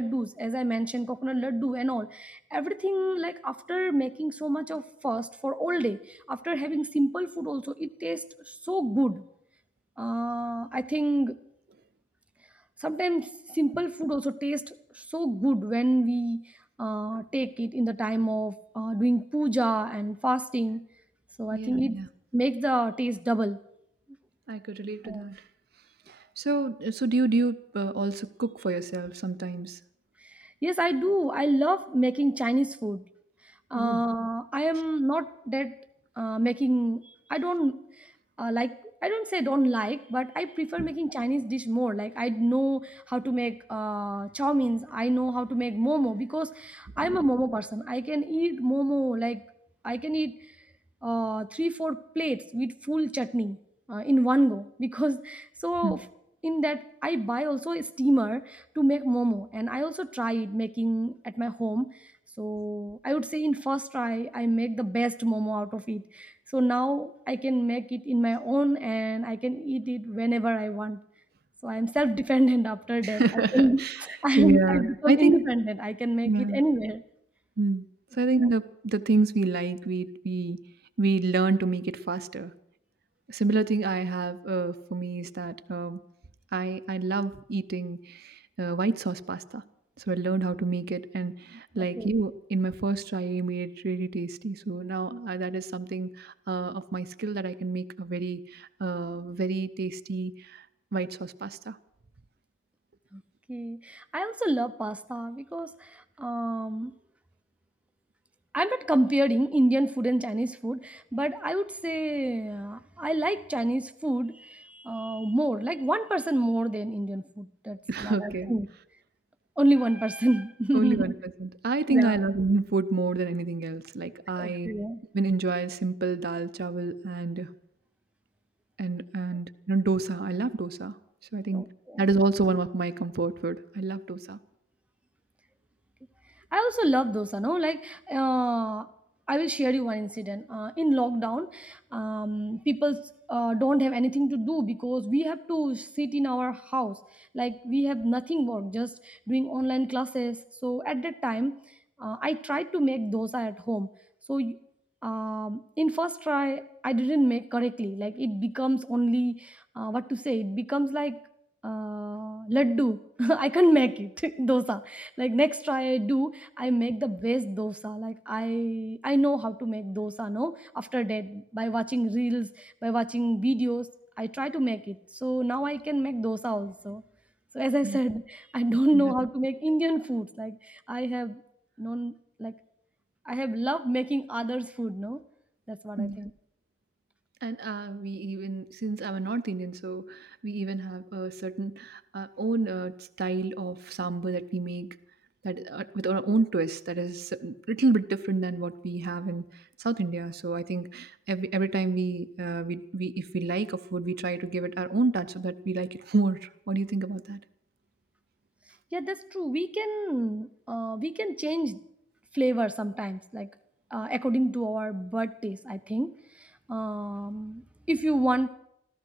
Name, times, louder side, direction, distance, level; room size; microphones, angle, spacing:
voice 1, 0.0-9.2 10.0-11.4 12.8-16.4 16.8-20.8 21.4-21.9 22.3-23.6 25.0-25.2 30.3-33.0 33.7-35.7 36.2-38.1 38.4-38.7 39.0-49.4 49.8-50.3 51.0-53.6 53.9-56.0 56.4-61.9 62.4-71.0 71.6-73.8 74.1-77.0 92.0-92.1 103.1-103.2 103.5-106.9 108.5-118.7 119.6-121.1 121.9-122.2 124.4-125.0 131.5-132.0 136.5-138.9 139.3-143.0 143.3-147.0 147.3-150.4 150.6-151.6 152.0-153.9 154.3-154.6 155.0-161.2 161.6-173.9 174.2-177.0 177.5-181.4 181.8-182.1 182.4-182.5 183.3-185.2 185.7-186.3 208.9-211.8 212.3-213.5 213.9-216.1 216.7-217.6 217.9-218.5, right 1 dB, 5° right, 0.5 m, -28 dB
voice 2, 21.5-22.1 24.5-25.4 26.1-29.8 33.7-34.0 40.8-40.9 47.0-47.2 55.8-56.0 73.0-74.0 74.4-75.4 76.3-76.6 77.6-77.9 78.1-80.6 81.0-82.5 83.3-86.0 86.5-89.6 90.0-100.6 100.9-101.8 117.9-118.5 120.7-124.7 125.1-127.5 128.8-131.0 131.3-131.7 132.0-134.4 177.8-178.0 178.9-179.1 186.0-186.2 187.4-194.9 195.4-199.5 199.8-207.4, right 3 dB, 55° right, 0.6 m, -29 dB
14.0 x 14.0 x 6.3 m
head